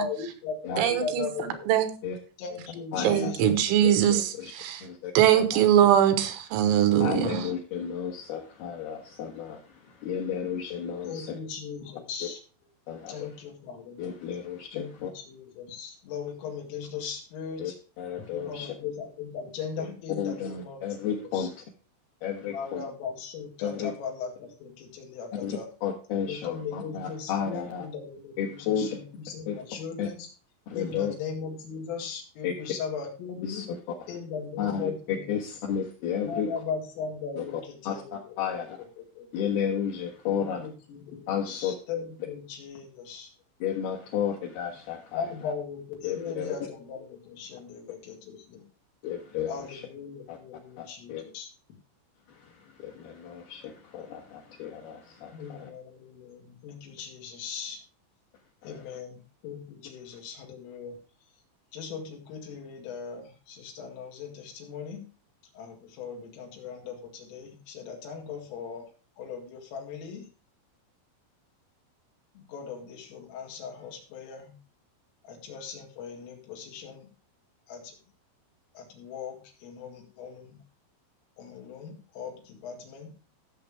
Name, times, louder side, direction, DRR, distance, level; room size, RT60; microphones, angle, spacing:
voice 1, 0.0-1.7 2.4-3.6 11.0-12.4 13.1-14.0 14.7-17.8 18.3-21.5 22.4-25.7 26.3-30.3 30.7-33.6 34.1-35.3 36.2-38.5 38.8-39.3 40.3-43.3 45.2-48.6 49.5-51.5 55.3-57.8 58.6-61.0 61.7-65.0 65.6-68.9 69.2-70.3 72.4-74.5 75.3-77.1 77.7-77.9 78.8-80.6 81.4-83.1, left 6 dB, 85° left, 1 dB, 4.7 m, -38 dB
voice 2, 0.8-1.3 1.7-1.9 3.0-4.8 5.2-7.5, right 10 dB, 85° right, 9 dB, 3.7 m, -22 dB
voice 3, 2.9-3.3 3.8-4.5 4.8-5.6 7.0-11.3 12.9-13.3 14.0-15.1 17.6-17.7 18.0-18.7 19.8-19.9 20.2-21.6 22.2-22.8 23.6-23.9 25.4-27.9 28.4-29.0 29.5-29.6 30.0-30.1 30.7-31.1 32.4-32.5 33.4-33.8 34.6-36.5 37.4-38.9 39.3-40.6 41.3-41.7 43.6-45.5 46.0-46.5 49.0-49.8 50.3-50.4 50.8-51.2 52.3-55.7 58.6-58.8, left 8 dB, 65° left, -1 dB, 2.7 m, -33 dB
15.0 x 7.0 x 3.5 m, 0.36 s
omnidirectional pair, 5.7 m